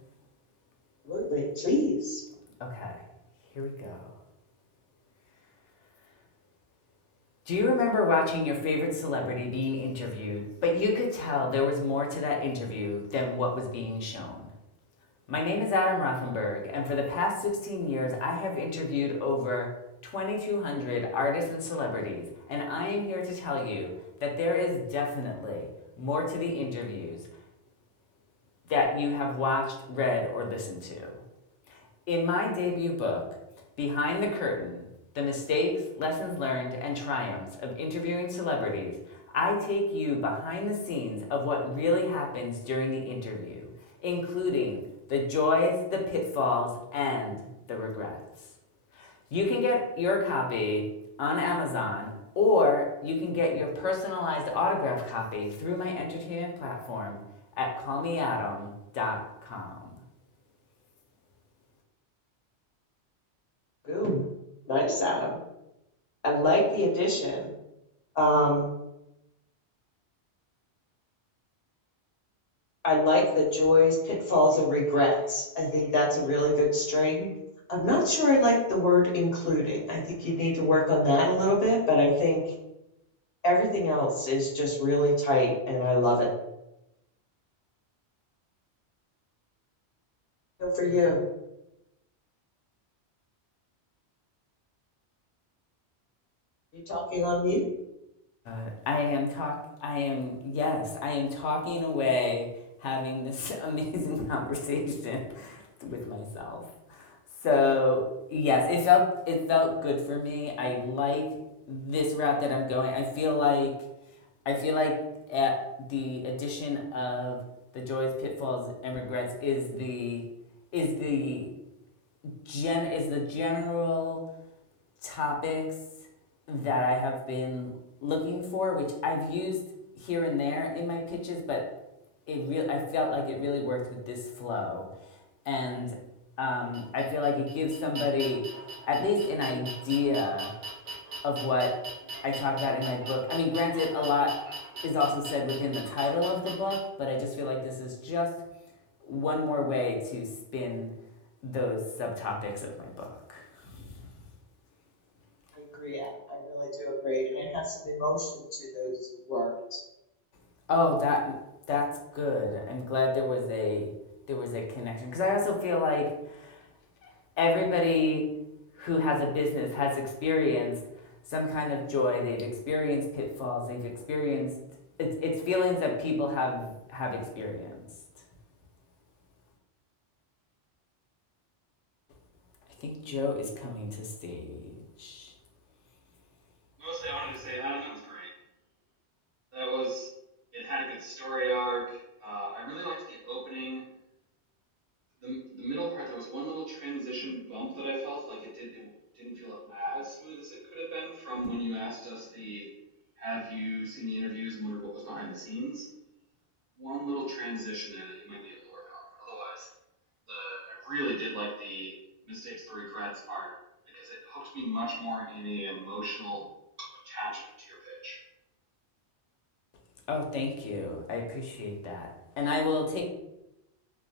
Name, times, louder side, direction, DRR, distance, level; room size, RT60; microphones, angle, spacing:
voice 1, 1.1-2.2 63.8-64.3 64.7-65.4 66.2-67.5 68.2-68.7 72.8-77.3 77.7-82.4 83.4-86.3 90.6-91.2 96.9-97.6 155.8-158.9 159.3-159.8, left 1 dB, 65° left, -3 dB, 0.7 m, -25 dB
voice 2, 2.6-3.0 3.5-4.1 7.5-14.5 15.3-19.7 20.0-23.9 24.2-25.7 26.0-27.2 28.7-31.1 31.7-31.8 32.1-33.2 33.8-34.8 35.1-43.7 44.0-44.8 45.1-48.2 48.9-50.9 51.2-57.2 57.6-59.9 98.5-102.5 102.8-107.2 107.4-108.0 108.3-111.3 111.7-113.8 114.5-115.0 115.3-115.6 115.9-117.4 117.7-120.2 120.7-121.5 122.5-124.2 125.0-125.7 126.5-127.7 128.0-129.6 130.0-131.7 132.3-134.9 135.5-136.0 136.4-138.4 138.8-140.5 141.2-141.8 142.2-144.4 144.8-148.3 149.0-150.9 151.4-153.9 160.7-161.4 161.7-163.9 164.3-166.6 167.0-167.1 167.4-168.2 168.8-174.5 175.0-177.8 182.8-185.3 220.1-222.1 222.4-223.0, left 3 dB, 90° left, 2 dB, 0.9 m, -29 dB
sound 1, 136.7-146.8, right 2 dB, 90° right, 1.0 m, -40 dB
voice 3, 186.8-188.3 189.5-190.1 190.5-193.8 195.2-198.9 199.1-202.7 203.2-205.9 206.8-209.7 210.3-211.9 212.3-213.5 213.9-216.5 216.8-218.2, right 1 dB, 55° right, -5 dB, 1.0 m, -36 dB
2.3 x 2.2 x 2.6 m, 0.88 s
omnidirectional pair, 1.2 m